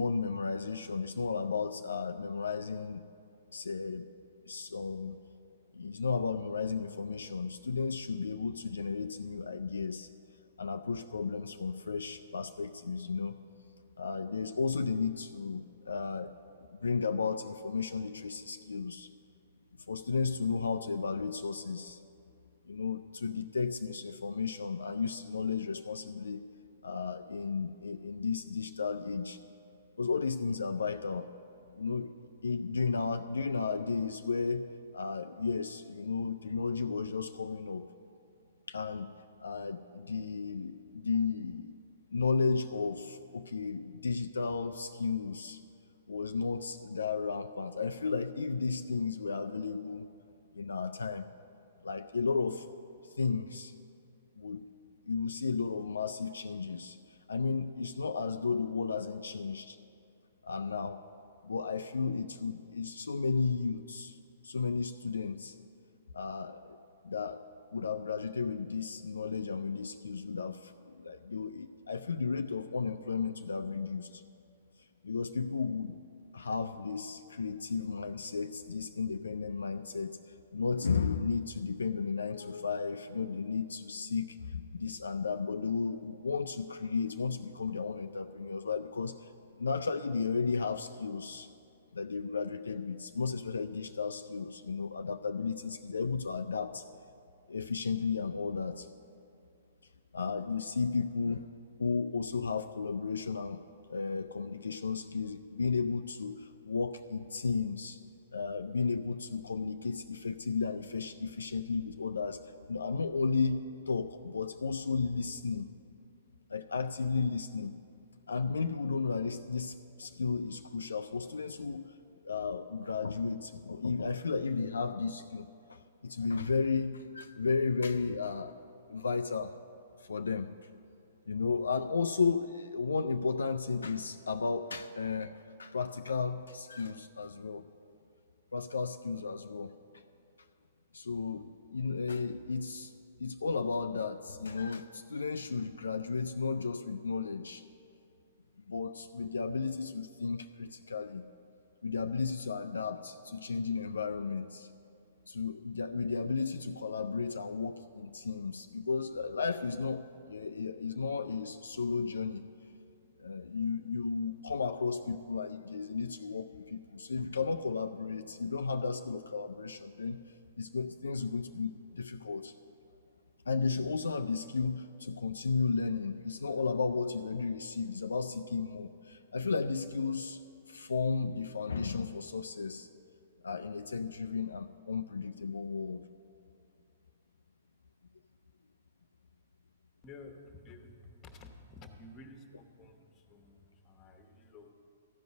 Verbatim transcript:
own memorization. It's not about uh, memorizing say some. It's not about memorizing information. Students should be able to generate new ideas and approach problems from fresh perspectives. You know, uh, there's also the need to uh, bring about information literacy skills for students to know how to evaluate sources, you know, to detect misinformation and use knowledge responsibly uh, in, in in this digital age. Because all these things are vital. You know, it, during our during our days where uh, yes, you know, technology was just coming up, and uh, the the knowledge of okay digital skills was not that rampant. I feel like if these things were available in our time, like a lot of things would you will see a lot of massive changes. I mean, it's not as though the world hasn't changed and now, but I feel it would it's so many youths, so many students uh, that would have graduated with this knowledge and with these skills would have like they will, I feel the rate of unemployment would have reduced because people would have this creative mindset, this independent mindset, not the need to depend on the nine to five, not the need to seek this and that, but they will want to create, want to become their own entrepreneurs. Why? Because naturally they already have skills that they've graduated with, most especially digital skills, you know, adaptability skills. They're able to adapt efficiently and all that. Uh, you see people who also have collaboration and uh, communication skills, being able to work in teams, uh, being able to communicate effectively and effic- efficiently with others, you know, and not only talk but also listening, like actively listening. And many people don't know that this, this skill is crucial for students who uh, graduate. If, I feel like if they have this skill, it will be very, very, very uh, vital for them, you know. And also, eh, one important thing is about uh, practical skills as well. Practical skills as well. So you know, eh, it's it's all about that. You know, students should graduate not just with knowledge, but with the ability to think critically, with the ability to adapt to changing environments, to the, with the ability to collaborate and work in teams. Because uh, life is not a, a- is not a solo journey. Uh, you you come across people and there's a need to work with people. So if you cannot collaborate, you don't have that skill of collaboration, then it's going things are going to be difficult. And they should also have the skill to continue learning. It's not all about what you already received, it's about seeking more. I feel like these skills form the foundation for success uh, in a tech driven and unpredictable world. Yeah, David, you really spoke on so much, and I really love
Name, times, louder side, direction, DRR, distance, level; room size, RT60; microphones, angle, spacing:
voice 1, 0.0-3.0 3.5-4.1 4.5-5.2 5.7-10.1 10.6-13.4 14.0-19.1 19.9-22.0 22.7-26.5 26.8-29.4 30.0-31.2 31.8-32.1 32.4-34.7 34.9-37.9 38.7-39.1 39.4-41.7 42.1-45.6 46.1-50.1 50.6-51.3 51.8-52.7 53.2-53.7 54.4-54.7 55.1-59.8 60.4-61.0 61.4-64.2 64.4-65.6 66.1-66.8 67.0-67.4 67.7-74.2 75.0-75.9 76.3-80.2 80.5-89.3 89.6-91.5 91.9-96.8 97.5-98.9 100.1-101.5 101.8-103.6 103.9-108.0 108.3-112.4 112.7-115.7 116.5-117.7 118.3-121.8 122.2-128.6 128.9-129.5 130.1-130.5 131.3-135.3 135.6-137.6 138.5-139.7 140.9-142.9 143.2-147.6 148.7-151.2 151.8-154.7 155.3-162.4 163.2-170.2 170.6-172.5 173.5-180.4 180.7-182.9 183.4-186.0, left 5 dB, 75° left, 8 dB, 0.3 m, -34 dB
voice 2, 190.0-194.7, left 2 dB, 25° left, 5 dB, 1.2 m, -52 dB
14.0 x 5.3 x 9.3 m, 2.5 s
figure-of-eight pair, 120°, 0 cm